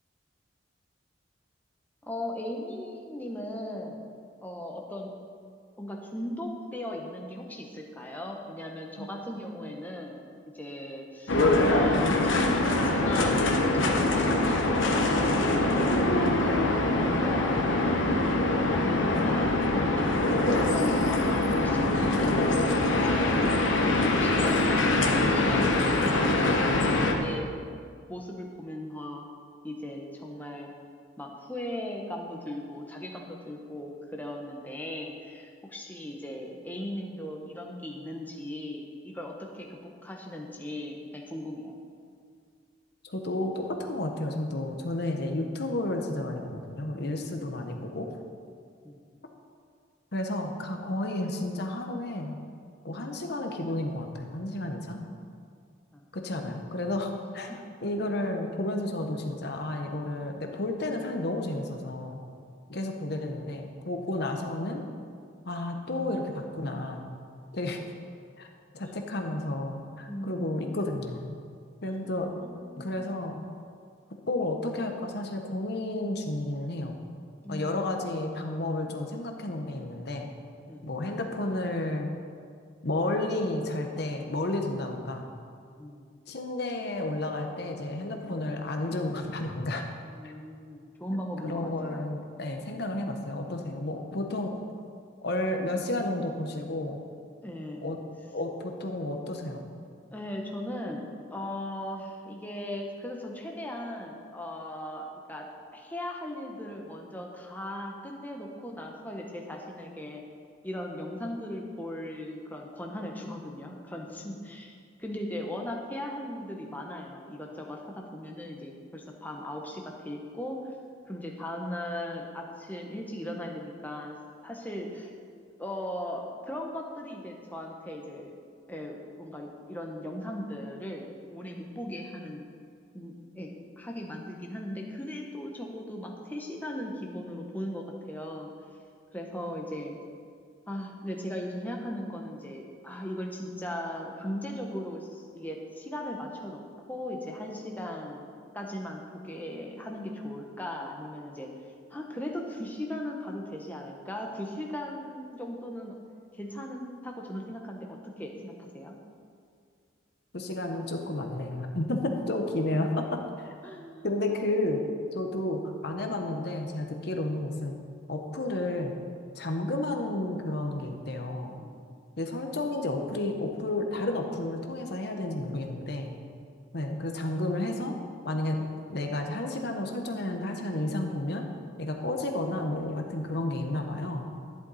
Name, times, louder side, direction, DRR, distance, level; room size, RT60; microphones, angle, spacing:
voice 1, 2.0-4.1 4.4-5.1 5.8-10.2 10.5-18.4 18.7-22.4 23.0-24.9 25.2-27.5 28.1-29.3 29.6-30.7 31.2-39.7 40.0-41.7 48.8-49.0 55.9-56.0 57.5-57.6 68.8-68.9 70.1-70.6 71.9-72.0 72.4-73.1 77.4-78.1 80.7-80.9 85.8-86.1 90.0-92.0 92.3-92.7 97.4-98.0 100.1-105.5 105.7-110.2 110.6-120.7 121.0-124.2 124.4-125.1 125.6-128.3 128.7-132.4 132.9-138.5 139.1-140.0 140.7-146.6 146.9-148.3 148.5-151.5 151.9-156.0 156.3-159.0 163.6-164.6 170.9-171.9 175.6-176.1 184.4-184.5, left 1 dB, 10° left, 0 dB, 1.0 m, -38 dB
sound 1, 11.3-27.1, left 2 dB, 75° left, 1.2 m, -24 dB
voice 2, 43.0-48.1 50.1-52.4 52.8-55.0 56.1-57.5 57.8-62.2 62.7-64.8 65.4-67.1 67.5-67.8 68.4-68.5 68.7-71.4 71.8-72.3 72.8-73.4 74.3-77.0 77.5-80.3 80.8-82.1 82.8-85.3 86.3-89.9 90.2-90.3 91.4-94.5 95.2-97.0 97.8-98.0 98.3-99.6 160.3-163.5 164.0-164.8 165.1-167.7 168.1-169.0 169.3-171.6 172.2-176.1 176.7-177.9 178.2-181.5 181.8-184.3, left 1 dB, 55° left, 4 dB, 1.0 m, -31 dB
11.5 x 10.5 x 4.1 m, 2.2 s
head